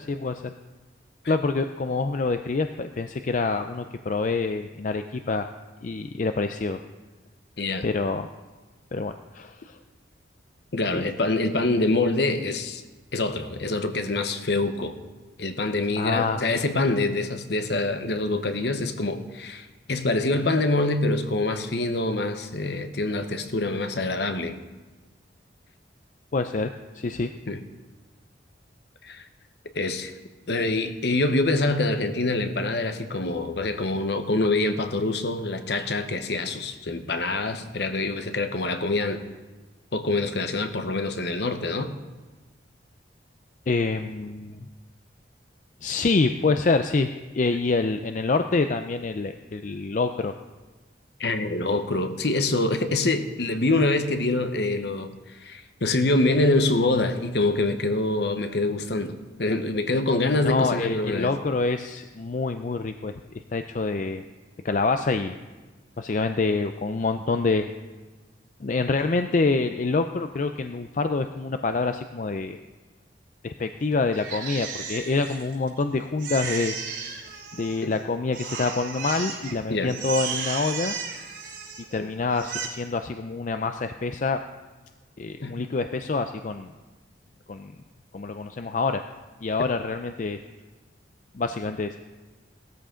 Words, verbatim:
Sí, puede ser. Claro, porque como vos me lo describías, pe- pensé que era uno que probé en Arequipa y era parecido. Ya. Pero, pero bueno, Claro, el sí. pan, el pan de molde es, es otro, es otro que es más feuco. El pan de miga, o sea, ese Ah, pan de, de, esas, de, esa, de los bocadillos es como, es parecido al pan de molde, pero es como más fino, más, eh, tiene una textura más agradable. puede ser, sí, sí. Mm. Es, bueno, y, y yo, yo pensaba que en Argentina la empanada era así como, o sea, como uno, como uno veía en Patoruso, la chacha que hacía sus, sus empanadas, era que yo pensé que era como la comida poco menos que nacional, por lo menos en el norte, ¿no? Em, sí, puede ser, sí. Y, y el, en el norte también el, el locro. El locro. Sí, eso, ese, le vi una vez que dieron, eh, lo, lo sirvió Menem en su boda y como que me quedó, me quedó gustando. Eh, Me quedo con ganas de No, cocinarlo el, una el vez. locro es muy, muy rico. es- Está hecho de, de calabaza y básicamente con un montón de... de- realmente el locro creo que en un fardo es como una palabra así como de despectiva de la comida, porque era como un montón de juntas de, de la comida que se estaba poniendo mal y la Ya. metían todo en una olla y terminaba si- siendo así como una masa espesa, eh, un líquido espeso así con, con como lo conocemos ahora. Y ahora realmente, básicamente es.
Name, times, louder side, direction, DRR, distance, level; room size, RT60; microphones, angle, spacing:
voice 1, 0.1-0.5 1.3-5.5 5.8-6.8 7.8-8.3 8.9-9.8 10.9-11.1 16.0-16.5 26.3-26.7 26.9-27.3 43.7-44.7 45.8-50.3 51.7-51.8 60.4-64.2 64.6-65.4 66.0-67.7 68.6-72.6 73.4-76.7 77.5-80.9 81.9-84.4 85.2-86.7 87.5-87.7 88.1-89.0 89.4-90.4 91.3-92.0, left 3 dB, 45° left, 8 dB, 0.4 m, -26 dB
voice 2, 10.7-12.8 13.1-14.9 15.4-24.6 27.5-27.6 29.0-29.3 29.7-30.1 30.5-39.2 39.9-41.9 51.2-55.1 55.4-61.3 77.8-77.9 79.7-79.9 82.0-82.1 85.4-85.6, left 2 dB, 65° left, 8 dB, 0.9 m, -25 dB
Crying sobbing, 74.1-75.8 76.2-78.0 78.3-79.5 79.9-82.0 82.3-82.7, right 6 dB, 75° right, 3.1 m, -34 dB
17.5 x 13.5 x 3.8 m, 1.2 s
head